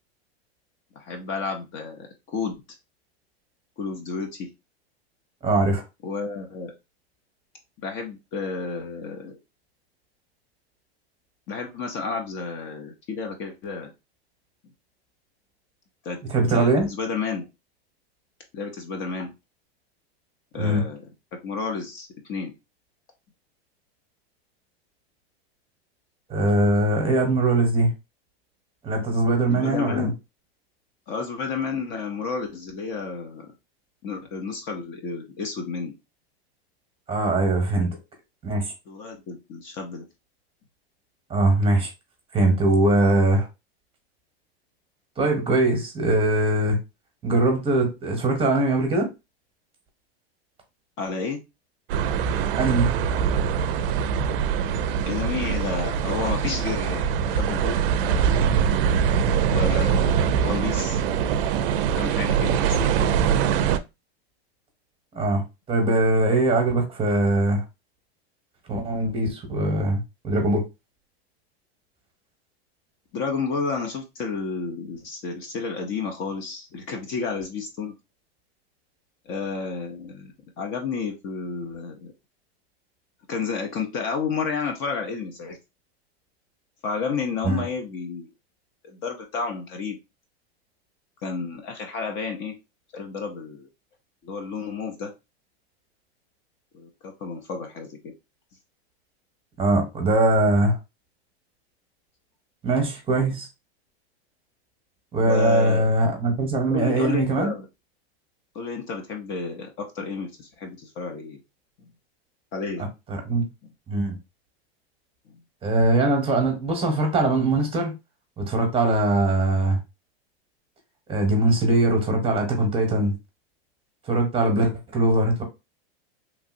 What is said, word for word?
بحب ألعب كود، كول اوف ديوتي. اه عارفها. وبحب بحب مثلا ألعب زي في لعبة كده بتاعت بتحب تلعب ايه؟ سبايدر مان، لعبة سبايدر مان امم آه، بتاعت موراليز اتنين. آه ايه ادميرالز دي؟ اللي هي بتاعت سبايدر مان يعني سبايدر ولا مان، ايه؟ اه سبايدر مان موراليز اللي هي النسخة ال- الأسود منه، اه ايوه فهمتك ماشي. الولد الشاب ده. اه ماشي فهمت و طيب كويس. آه جربت اتفرجت على انمي قبل كده؟ على ايه؟ انمي. انمي ده هو مفيش غير دراجون بول وون بيس والحاجات كده بس. اه طيب، آه ايه عجبك في في ون بيس و... ودراجون بول؟ دراجون بول انا شفت ال- السلسلة القديمة خالص اللي كانت بتيجي على سبيستون. آه عجبني في ال... كان زي... كنت أول مرة يعني أتفرج على الأنمي ساعتها، فعجبني إن هما مم. إيه بي... الضرب بتاعهم غريب. كان آخر حلقة باين إيه مش عارف ضرب ال- اللي هو اللون موف ده، الكوكب انفجر حاجة زي كده. اه وده ماشي كويس. وما كنتش على انمي، وقول اي قول لي انمي أنت كمان؟ قول لي أنت بتحب أكتر أنمي بتحب تتفرج على إيه حاليا؟ اكتر. مم. آه يعني انا اتف- أنا- بص انا اتفرجت على مونستر، واتفرجت على ديمون سلاير، واتفرجت على اتاك اون تايتن، اتفرجت على بلاك كلوفر.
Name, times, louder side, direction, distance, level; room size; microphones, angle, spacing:
voice 1, 1.0-2.5 3.8-4.5 6.0-6.7 7.8-9.4 11.5-13.9 16.0-16.2 16.5-17.4 18.5-19.3 20.5-21.0 21.4-22.5 29.5-30.1 31.1-33.5 34.0-35.9 38.9-40.0 51.0-51.4 55.1-57.8 59.5-61.0 61.9-62.9 73.1-77.9 79.3-82.1 83.3-85.6 86.8-88.3 88.8-90.0 91.2-92.6 92.9-93.7 94.2-95.1 96.7-98.1 105.2-105.8 106.7-107.6 108.5-111.4 112.5-112.9, left 5 dB, 35° left, 0.6 m, -31 dB
voice 2, 5.4-5.8 16.3-16.8 20.6-20.8 26.3-27.9 28.8-30.1 37.1-38.0 38.4-38.7 41.3-41.9 42.3-43.5 45.2-46.8 47.2-49.1 52.6-52.9 65.1-67.6 68.7-70.6 87.4-87.6 99.6-100.8 102.6-103.5 105.1-107.5 113.1-113.5 113.9-114.2 115.6-117.9 118.4-119.8 121.1-123.2 124.1-125.4, right 2 dB, 15° right, 1.0 m, -21 dB
sound 1, 51.9-63.8, right 7 dB, 60° right, 0.4 m, -23 dB
3.1 x 2.6 x 2.5 m
hypercardioid pair, 120°, 32 cm